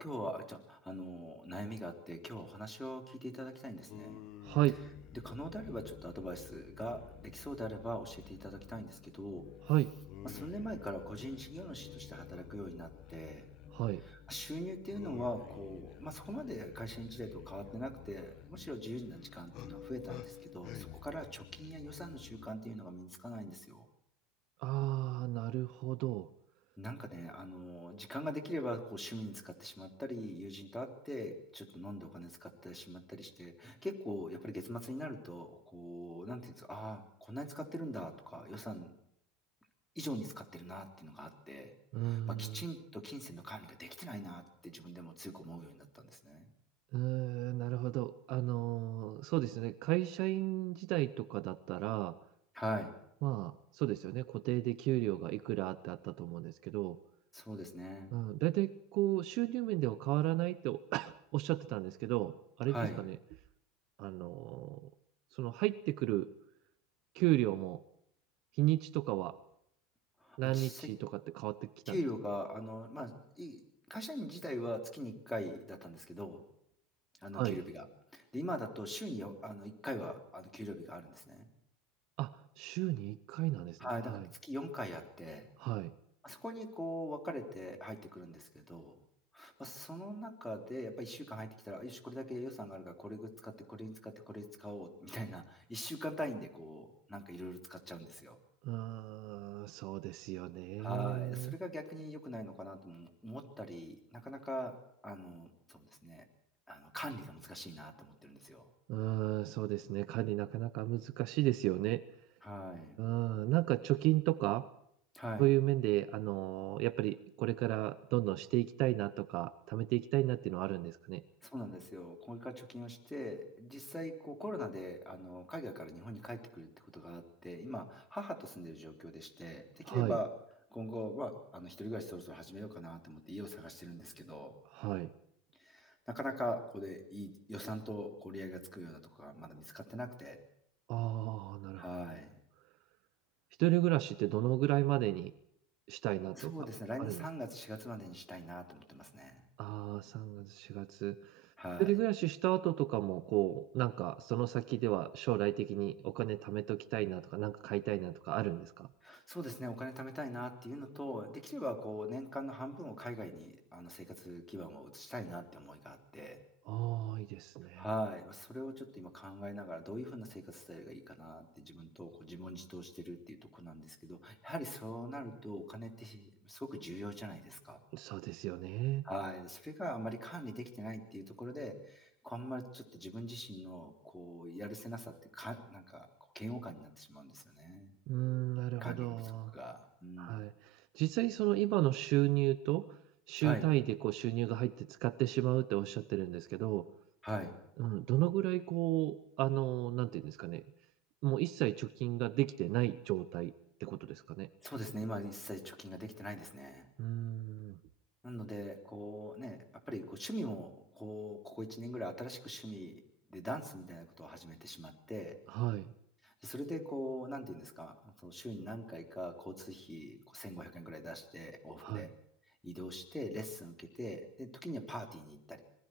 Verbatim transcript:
今日は、じゃ、あの、悩みがあって、今日お話を聞いていただきたいんでうーすね。ん。はい。で、可能であればちょっとアドバイスができそうであれば教えていただきたいんですけど、はい。ま、数年前から個人事業主として働くようになって、はい。ま、収入っていうのは、こう、ま、そこまで会社員時代と変わってなくて、むしろ自由な時間っていうのは増えたんですけど、そこから貯金や予算の習慣っていうのが身につかないんですよ。ああ、なるほど。なんかね、あの、時間ができれば、こう、趣味に使ってしまったり、友人と会って、ちょっと飲んでお金使ってしまったりして、結構やっぱり月末になると、こう、なんていうんですか、ああ、こんなに使ってるんだとか、予算以上に使ってるなっていうのがあって、うーまあ、きちん。んと金銭の管理ができてないなって自分でも強く思うようになったんですね。うーん、なるほど。あの、そうですね、会社員時代とかだったら、はい。まあ、そうですよね、固定で給料がいくらってあったと思うんですけど、そうですね。うん、だいたいこう収入面では変わらないっておおっしゃってたんですけど、あれではい。すかね、あの、その入ってくる給料も日にちとかはあ、何実際日とかって変わってきたん給ですか？料が、あの、まあ、い会社員自体は月にいっかいだったんですけど、あの、はい。給料日が。で、今だと週によあの、いっかいは、あの、給料日があるんですね。あ、週にいっかいなんですね。はい、だからはい。月よんかいあって、はい。あそこにこう分かれて入ってくるんですけど、ま、その中でやっぱりいっしゅうかん入ってきたら、よし、これだけ予算があるからこれぐ使って、これに使って、これ使おうみたいな、いっしゅうかん単位でこう、なんか色々使っちゃうんですよ。うーん、そうですよはい。それね。が逆に良くないのかなとも思ったり、なかなか、あの、そうですね、あの、管理が難しいなと思ってるんですよ。うーん、そうですね。管理なかなか難しいですよね。はい。うーん、なんか貯金とか、そういうはい。面で、あの、やっぱりこれからどんどんしていきたいなとか、貯めていきたいなっていうのはあるんですかね？そうなんですよ。これから貯金をして、実際こうコロナであの海外から日本に帰ってくるってことがあって、今母と住んでいる状況でして、できれはい。ば今後はあの一人暮らしそろそろ始めようかなと思って家を探してるんですけど、はい。なかなかここでいい予算と折り合いがつくようなとこがまだ見つかってなくて、ああ、なるほど。はい。一人暮らしってどのぐらいまでにしたいなとかそうですね、来年あるんですか？さんがつ、しがつまでにしたいなと思ってますね。ああ、さんがつ、しがつ。一人暮らはい。しした後とかも、こう、なんか、その先では将来的にお金貯めときたいなとか、なんか買いたいなとかあるんですか？そうですね、お金貯めたいなっていうのと、できればこう年間の半分を海外にあの生活基盤を移したいなって思いがあって、ああ、いいですね。はい、ま、それをちょっと今考えながら、どういう風な生活スタイルがいいかなって自分とこう自問自答してるっていうとこなんですけど、やはりそうなるとお金ってひすごく重要じゃないですか。そうですよね。はい、それがあまり管理できてないっていうところで、こうあんまりちょっと自分自身のこうやるせなさって、かなんかこう嫌悪感になってしまうんですよね。うーん、なるほ管理の不足ど。が。うん。はい。実際その今の収入と、週はい。単位でこう収入が入って使ってしまうっておっしゃってるんですけど、はい。うん、どのぐらいこう、あの、なんていうんですかね、もう一切貯金ができてない状態ってことですかね？そうですね、今一切貯金ができてないですね。うーん。なので、こうね、やっぱりこう趣味も、こう、ここいちねんぐらい新しく趣味でダンスみたいなことを始めてしまって、はい。で、それでこう、なんて言うんですか、その週に何回か交通費、こうせんごひゃくえんぐらい出して、往復はい。で移動してレッスン受けて、で、時にはパーティーに行ったり。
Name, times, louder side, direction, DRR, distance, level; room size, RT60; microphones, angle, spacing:
voice 1, 0.0-4.2 5.1-9.4 10.2-13.5 14.0-23.9 26.8-38.9 40.0-41.7 42.0-46.4 52.5-52.9 57.3-58.1 62.7-63.0 70.2-70.9 71.9-73.6 73.9-76.4 77.2-77.9 78.1-81.5 83.8-85.5 86.2-89.0 89.3-98.4 100.8-104.7 105.0-106.2 106.7-108.7 112.4-113.1 115.1-115.5 121.4-130.3 130.7-134.5 135.6-140.4 141.8-142.3 146.3-149.4 151.6-152.0 159.0-166.4 167.8-177.8 179.0-186.1 186.3-187.9 188.8-190.4 193.4-193.7 197.2-197.5 204.6-206.9 208.2-209.6 209.9-213.0 213.3-215.4 216.2-222.1 222.6-225.6, equal, 5° left, 3 dB, 3.6 m, -43 dB
sound 1, 3.9-22.5, left 11 dB, 50° left, 1.2 m, -51 dB
voice 2, 4.4-4.8 9.7-9.9 13.7-14.0 24.6-26.3 41.9-42.5 46.9-52.2 53.2-57.0 58.1-63.2 64.0-64.9 65.3-66.3 67.1-67.8 68.6-69.4 70.4-72.0 77.3-77.6 82.2-84.2 85.6-85.9 98.6-101.5 108.9-112.0 113.0-114.7 115.4-121.2 129.9-130.2 134.7-135.1 140.9-141.9 142.1-142.2 143.6-145.3 145.9-146.5 147.0-147.2 149.6-151.5 151.8-158.9 166.7-167.8 177.9-179.1 188.1-189.5 190.2-193.0 193.3-196.9 197.8-200.6 201.2-203.5 203.8-204.5 207.0-207.8 215.5-215.9 221.8-222.1, right 17 dB, 55° right, 14 dB, 0.8 m, -33 dB
26.0 x 21.5 x 4.7 m, 0.72 s
supercardioid pair, 140°, 0 cm